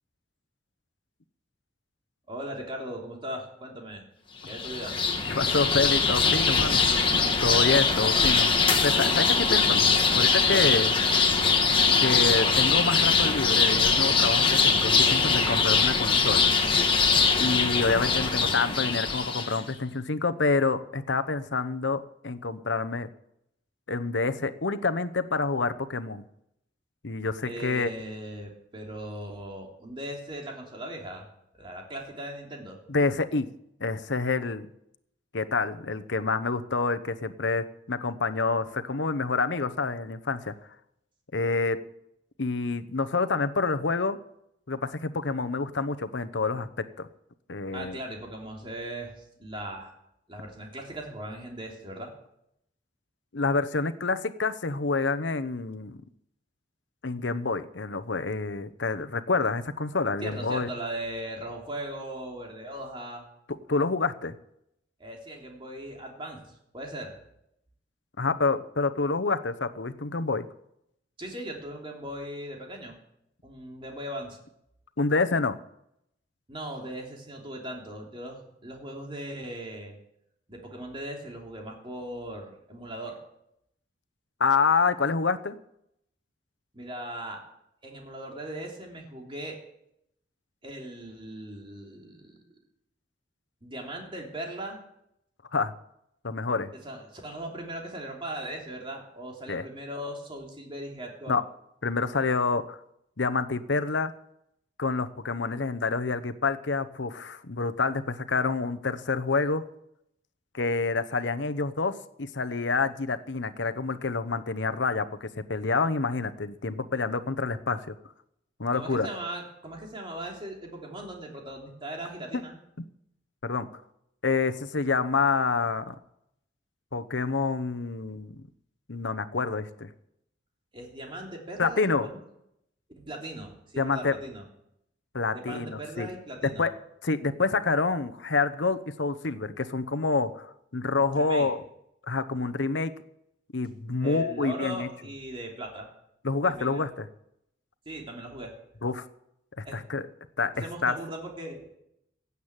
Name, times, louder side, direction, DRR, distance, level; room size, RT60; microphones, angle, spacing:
voice 1, 2.3-4.0 4.4-5.0 27.4-31.3 31.5-32.8 47.7-49.9 50.3-52.1 60.2-63.2 65.0-67.2 71.2-73.0 73.4-74.4 76.5-80.0 80.5-83.2 86.7-87.4 87.8-89.6 90.6-92.4 93.6-94.8 96.8-101.4 118.7-122.5 130.7-132.2 133.1-134.4 135.3-136.7 141.0-141.5 143.8-145.9 146.5-146.9 147.8-148.5 149.6-149.8 150.6-151.8, right 1 dB, 30° right, 0 dB, 3.2 m, -39 dB
sound 1, 4.5-19.6, left 5 dB, 30° left, 1.6 m, -22 dB
voice 2, 5.3-11.0 12.0-16.5 17.4-23.1 23.9-26.2 27.0-27.9 32.9-33.5 33.8-34.7 35.3-40.5 41.3-41.8 42.4-44.2 44.7-47.1 47.5-48.0 53.3-56.0 57.0-60.7 63.7-64.3 68.2-70.5 75.0-75.6 84.4-85.6 95.5-95.7 96.2-96.7 99.5-99.6 101.3-101.4 101.8-102.8 103.2-104.1 104.8-109.6 110.5-117.9 118.6-119.1 122.8-122.9 123.4-123.7 124.2-125.9 126.9-128.3 128.9-129.9 131.6-132.1 133.8-134.2 135.1-136.1 136.6-136.7 137.0-141.6 142.1-142.9 143.5-144.9 146.2-147.1 148.8-149.1 149.6-150.1 150.4-151.0, left 4 dB, 80° left, 11 dB, 1.0 m, -27 dB
16.5 x 8.3 x 9.0 m, 0.78 s
head